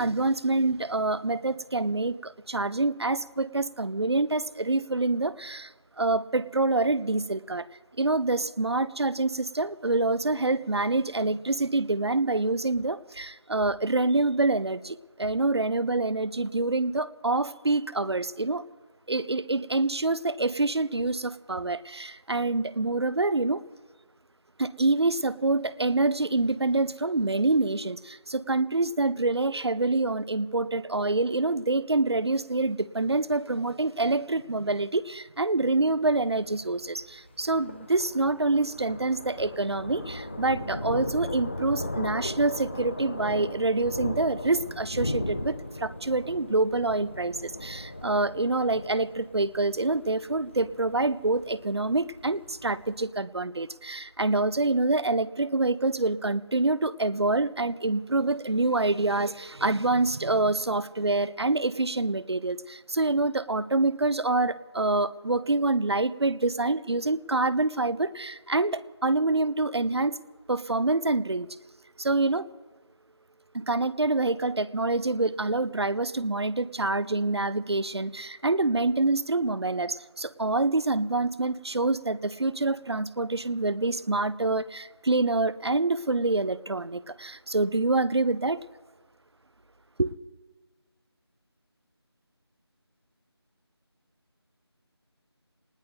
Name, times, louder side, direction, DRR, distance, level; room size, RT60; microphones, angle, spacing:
voice 1, 0.0-7.7 8.0-18.6 19.1-23.6 24.6-70.2 70.5-71.5 72.0-72.5 73.5-88.6 90.0-90.1, right 2 dB, 70° right, 17 dB, 0.7 m, -26 dB
Thunder, 36.0-53.0, left 1 dB, 25° left, 0.8 m, -37 dB
26.5 x 19.5 x 2.6 m, 1.3 s
figure-of-eight pair, 170°, 14 cm